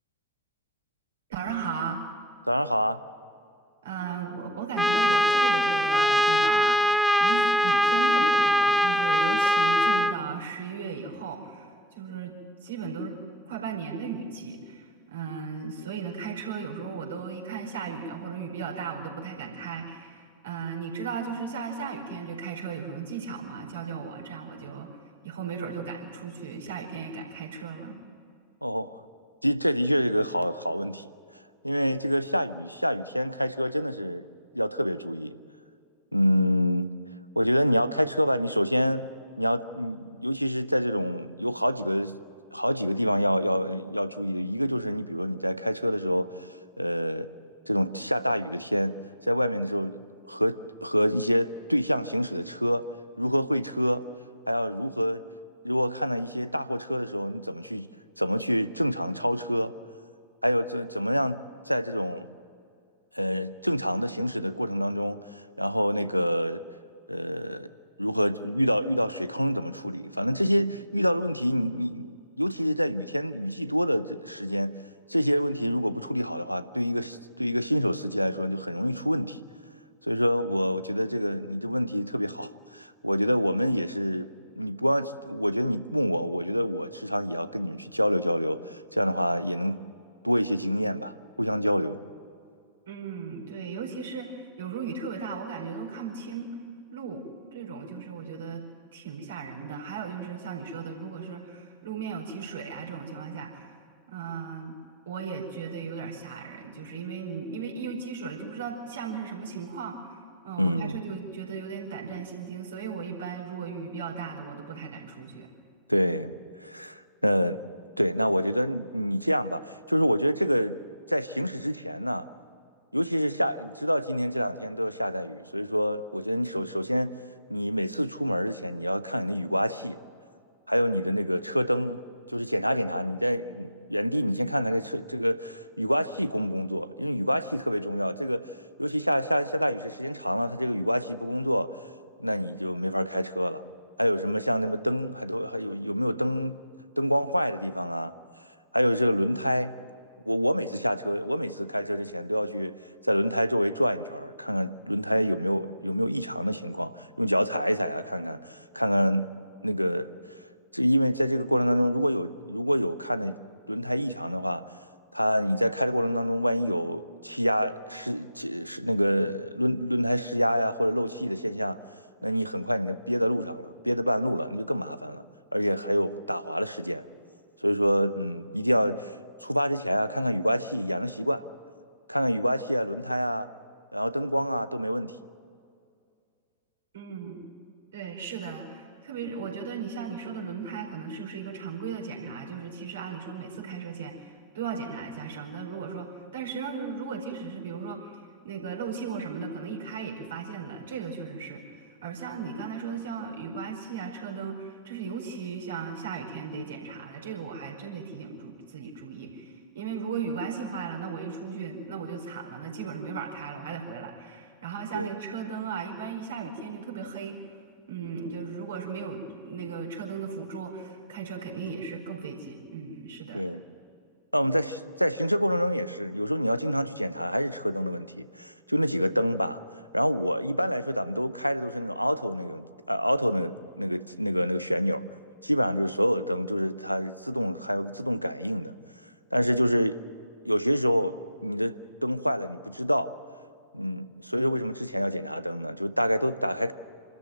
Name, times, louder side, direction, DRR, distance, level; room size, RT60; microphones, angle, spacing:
voice 1, 1.3-2.0 3.8-12.3 12.6-13.2 13.4-24.9 25.2-28.0 92.9-96.5 96.9-97.2 97.5-98.6 98.9-103.7 104.1-104.7 105.1-110.2 110.4-115.5 186.9-187.4 187.9-217.6 217.9-223.4, right 6 dB, 65° right, 0 dB, 4.8 m, -36 dB
voice 2, 2.5-3.0 28.6-28.9 29.4-31.1 31.6-34.2 34.5-35.4 36.1-36.9 37.4-39.0 39.4-42.2 42.5-46.5 46.8-47.3 47.7-49.0 49.3-50.0 50.3-52.9 53.2-54.0 54.5-55.2 55.6-57.9 58.2-59.7 60.4-61.4 61.7-62.3 63.1-66.6 67.1-67.7 68.0-74.7 75.1-79.4 80.0-84.3 84.6-89.8 90.2-92.0 110.6-111.0 115.9-116.3 116.6-117.6 118.0-120.8 121.1-122.3 122.9-127.1 127.5-130.0 130.7-132.0 132.3-138.4 138.8-141.7 142.2-143.6 144.0-146.5 147.0-148.1 148.7-149.7 150.3-152.7 153.0-159.3 159.6-160.1 160.7-163.4 163.7-164.6 165.1-171.8 172.2-175.2 175.5-177.1 177.6-179.1 179.4-181.4 182.1-183.5 183.9-185.1 214.9-215.1 223.3-223.6 224.3-229.6 229.9-235.0 235.4-238.7 239.3-240.0 240.4-241.2 241.4-241.7 242.0-243.1 243.7-246.7, equal, 90° left, 13 dB, 0.7 m, -27 dB
Trumpet, 4.8-10.1, equal, ahead, 0.6 m, -22 dB
27.5 x 13.5 x 9.1 m, 2.3 s
figure-of-eight pair, 90°, 0 cm